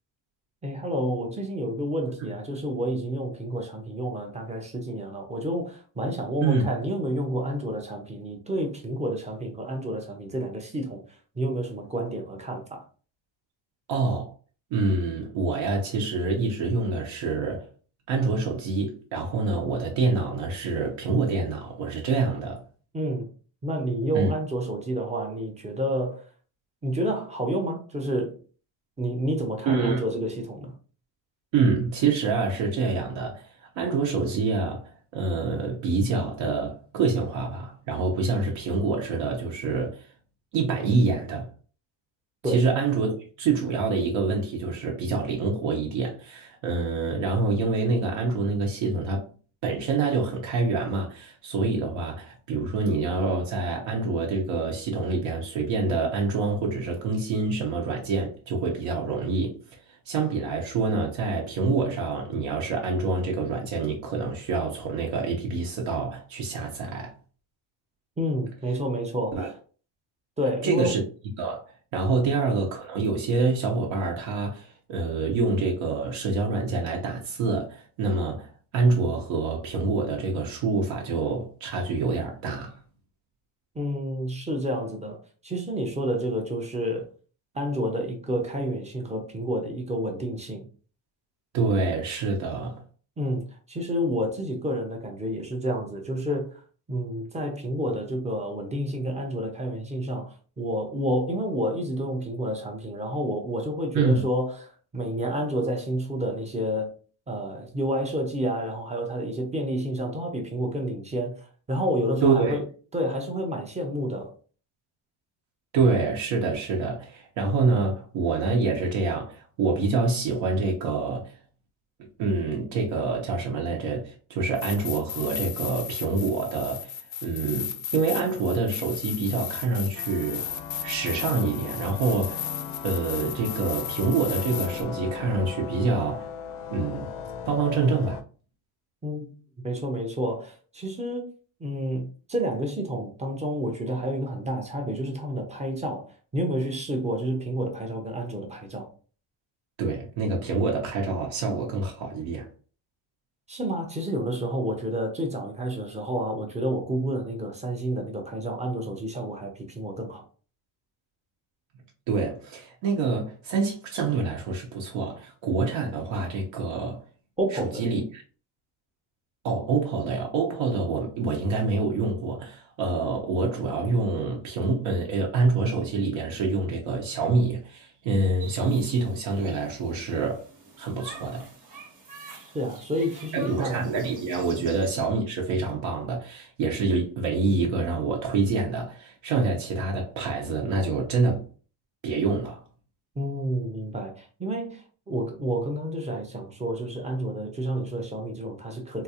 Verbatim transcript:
哎，Hello，我最近有一个问题啊，就是我已经用苹果产品用了大概十几年了，我就蛮想问问嗯，看，你有没有用过安卓的产品？你对苹果的产品和安卓的产品这两个系统，你有没有什么观点和看法？哦，嗯，我呀，其实一直用的是安卓手机，然后呢，我的电脑呢是苹果电脑，我是这样的。嗯，那你用嗯。安卓手机的话，你觉得你觉得好用吗？就是你你怎么看安卓嗯。这个系统呢？嗯，其实啊是这样的，安卓手机啊，呃，比较的个性化吧，然后不像是苹果似的，就是一板一眼的。其实对，安卓最主要的一个问题就是比较灵活一点，嗯，然后因为那个安卓那个系统它本身它就很开源嘛，所以的话，比如说你要在安卓这个系统里边随便的安装或者是更新什么软件，就会比较容易。相比来说呢，在苹果上，你要是安装这个软件，你可能需要从那个 A P P Store 去下载。嗯，没错没错，对，因为这个是第一个，然后第二个，可能有些小伙伴儿他呃用这个社交软件来打字，那么安卓和苹果的这个输入法就差距有点儿大。嗯，是这样子的。其实你说的这个就是安卓的一个开源性和苹果的一个稳定性。对，是的。嗯，其实我自己个人的感觉也是这样子，就是嗯，在苹果的这个稳定性跟安卓的开源性上，我我因为我一直都用苹果的产品，然后我我就会觉得嗯。说，每年安卓在新出的那些呃 U I 设计啊，然后还有它的一些便利性上，都要比苹果更领先，然后我有的时候还会对。对，还是会蛮羡慕的。对，是的，是的。然后呢，我呢也是这样，我比较喜欢这个，嗯，这个叫什么来着？就是安卓和这个苹果的，嗯，因为安卓的手机比较看上去时尚一点，然后，呃，这个苹果的这个手机看上去比较，嗯，方方正正吧。嗯，没错没错。其实，嗯，这两个系统当中，我觉得还有一个很大的差别，就是他们的拍照。你有没有去试过？就是苹果的拍照跟安卓的拍照，对，那个苹果的拍照效果更好一点。是吗？其实有的时候，我觉得最早一开始的时候啊，我觉得我姑姑的那个三星的那个拍照，安卓手机效果还比苹果更好。对，那个三星相对来说是不错，国产的话，这个手 O P P O 的，机里哦，O P P O 的呀，O P P O 的我我应该没有用过，呃，我主要用苹呃呃安卓手机里边是用这个小米，嗯，小米系统相对来说是很不错的。是啊，所以其实你看，在国产的里边，我觉得小米是非常棒的，也是有唯一一个让我推荐的，剩下其他的牌子那就真的别用了。嗯，明白。因为我我刚刚就是还想说，就是安卓的，就像你说的小米这种，它是可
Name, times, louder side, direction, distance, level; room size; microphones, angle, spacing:
voice 1, 0.6-11.0 11.4-12.8 22.9-23.3 23.6-26.3 26.8-28.4 29.0-30.8 42.4-42.6 68.2-69.5 70.4-71.0 83.7-85.2 85.4-87.1 87.5-90.7 93.2-96.6 96.9-106.9 107.3-112.6 112.9-114.3 139.0-139.3 139.6-141.3 141.6-148.9 153.5-160.2 167.4-167.8 182.5-183.8 193.2-199.0, equal, 15° right, 0.5 m, -29 dB
voice 2, 13.9-14.3 14.7-17.7 18.1-22.6 24.1-24.3 29.7-30.0 31.5-40.1 40.5-41.5 42.5-49.2 49.6-67.1 69.3-69.5 70.6-71.0 71.4-71.6 71.9-82.8 91.5-92.8 103.9-104.2 112.2-112.6 115.7-121.3 122.2-127.0 127.2-130.5 130.8-132.5 132.8-136.3 136.7-137.1 137.5-138.2 149.8-152.5 162.1-167.0 167.5-168.2 169.4-180.5 180.8-181.5 183.5-191.4 192.0-192.6, right 3 dB, 70° right, 0.9 m, -26 dB
sound 1, 124.5-134.8, left 9 dB, 40° left, 0.4 m, -35 dB
sound 2, 129.9-138.2, left 7 dB, 80° left, 0.6 m, -38 dB
Forest Trudge, 178.4-185.1, right 4 dB, 40° right, 1.1 m, -47 dB
3.8 x 2.4 x 2.7 m
cardioid pair, 175°, 47 cm